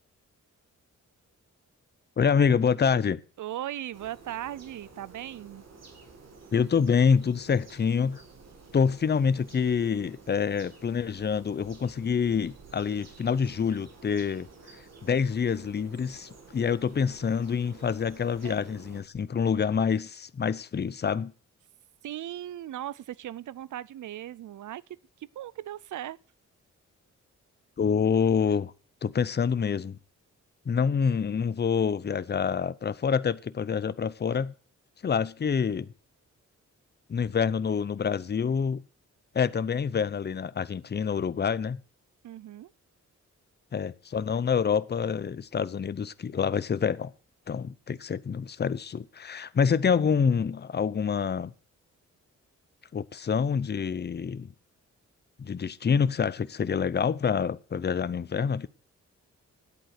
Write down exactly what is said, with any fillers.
Oi, amiga, boa tarde. Oi, boa tarde, tá bem? Eu tô bem, tudo certinho. Tô finalmente aqui é, planejando. Eu vou conseguir ali, final de julho, ter dez dias livres. E aí eu tô pensando em fazer aquela viagenzinha assim para um lugar mais, mais frio, sabe? Sim, nossa, você tinha muita vontade mesmo. Ai, que, que bom que deu certo. Tô, tô pensando mesmo. Não, não vou viajar para fora, até porque para viajar para fora, sei lá, acho que no inverno no, no Brasil, é também é inverno ali na Argentina, Uruguai, né? Uhum. É, só não na Europa, Estados Unidos, que lá vai ser verão. Então tem que ser aqui no Hemisfério Sul. Mas você tem algum, alguma opção de, de destino que você acha que seria legal para viajar no inverno aqui?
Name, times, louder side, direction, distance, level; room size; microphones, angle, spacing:
voice 1, 2.2-3.2 6.5-8.2 8.7-14.5 15.0-21.3 27.8-28.7 29.0-30.0 30.7-34.5 35.0-35.9 37.1-38.8 39.3-41.8 43.7-47.1 47.5-51.5 52.9-54.5 55.4-58.7, left 6 dB, 35° left, 0.6 m, -26 dB
voice 2, 3.4-5.6 18.4-18.6 22.0-24.8 25.2-26.2 42.2-42.7, right 12 dB, 80° right, 0.5 m, -38 dB
sound 1, 3.9-19.0, right 4 dB, 60° right, 2.5 m, -51 dB
11.0 x 8.5 x 6.5 m
cardioid pair, 90°, 30 cm